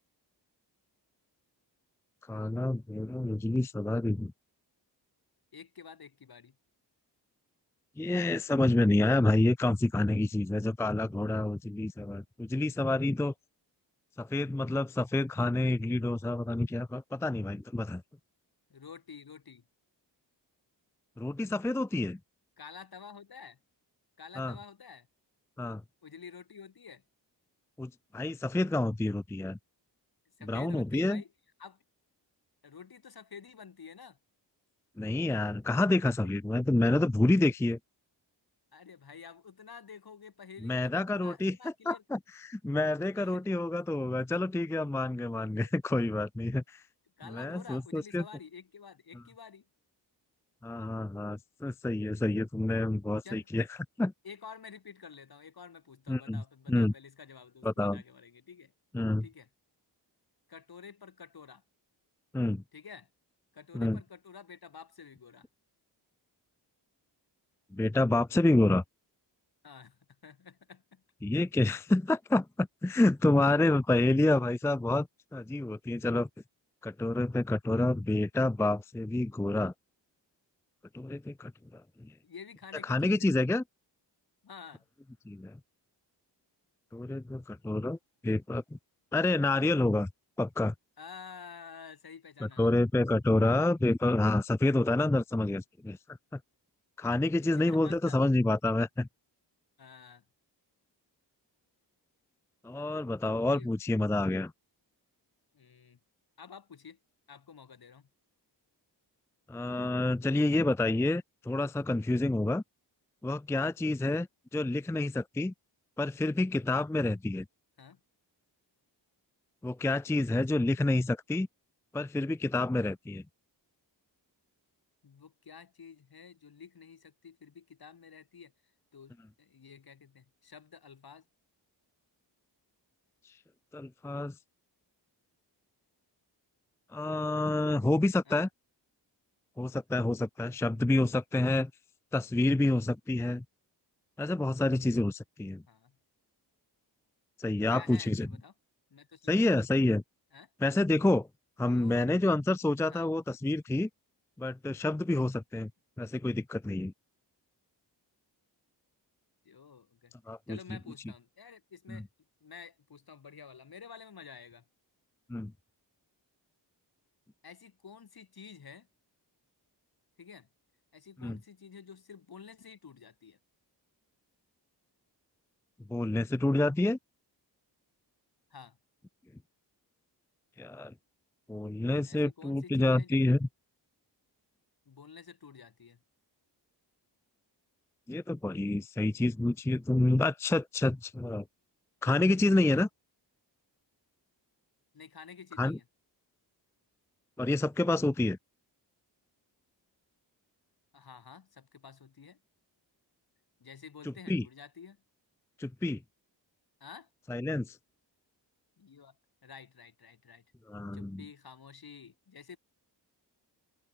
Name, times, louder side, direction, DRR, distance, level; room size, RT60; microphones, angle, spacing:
voice 1, 2.3-4.3 8.0-13.3 14.2-18.0 21.2-22.2 24.4-24.5 25.6-25.8 27.8-29.6 30.4-31.2 35.0-37.8 40.6-46.8 47.3-48.2 50.6-53.6 54.0-54.1 56.1-56.9 57.6-58.0 58.9-59.2 62.3-62.6 63.7-64.0 67.7-68.8 71.2-75.1 75.3-76.3 76.8-79.7 80.9-81.5 82.0-82.1 82.9-83.6 85.3-85.6 86.9-88.0 88.2-88.8 89.1-90.1 90.4-90.7 92.6-96.0 96.3-96.4 97.0-99.1 102.6-104.5 109.5-112.6 113.2-114.3 114.5-115.5 116.0-117.5 119.6-121.5 121.9-123.2 133.7-134.3 136.9-138.5 139.6-141.7 142.1-143.4 144.2-145.6 147.4-148.3 149.3-150.0 150.6-151.3 151.6-153.9 154.4-155.7 156.0-156.9 160.3-160.6 161.9-162.0 165.3-165.5 171.2-171.4 175.9-177.0 180.6-180.9 181.5-183.5 188.1-191.4 192.0-192.9 195.6-195.8 197.4-198.4 204.3-204.5 205.6-206.0 207.3-207.8 210.7-211.2, left 2 dB, 5° left, 0.4 m, -28 dB
voice 2, 5.5-6.6 18.7-19.6 22.6-23.6 24.2-25.1 26.0-27.0 30.4-31.3 31.6-31.8 32.6-34.2 38.7-42.0 43.2-43.4 45.6-45.7 47.2-49.7 53.2-53.5 54.2-58.7 59.2-59.5 60.5-61.6 62.7-63.1 63.5-65.5 69.6-71.0 82.2-83.3 84.4-84.8 91.0-92.7 97.4-98.2 99.8-100.2 103.5-103.7 105.5-106.0 106.4-107.0 107.3-108.1 117.8-118.0 125.0-128.5 128.9-131.2 138.3-138.4 145.7-146.0 147.7-148.5 148.9-149.3 150.3-150.5 151.7-152.2 152.9-153.1 159.4-160.1 160.5-162.1 162.4-164.6 167.4-168.9 170.2-170.5 170.9-173.4 178.5-178.8 182.0-183.4 184.9-186.0 194.9-195.8 200.9-202.4 203.6-205.0 206.8-207.1 208.8-209.2 209.4-210.4 210.9-212.6, left 6 dB, 55° left, 2.6 m, -50 dB
open air
wide cardioid pair, 120°, 43 cm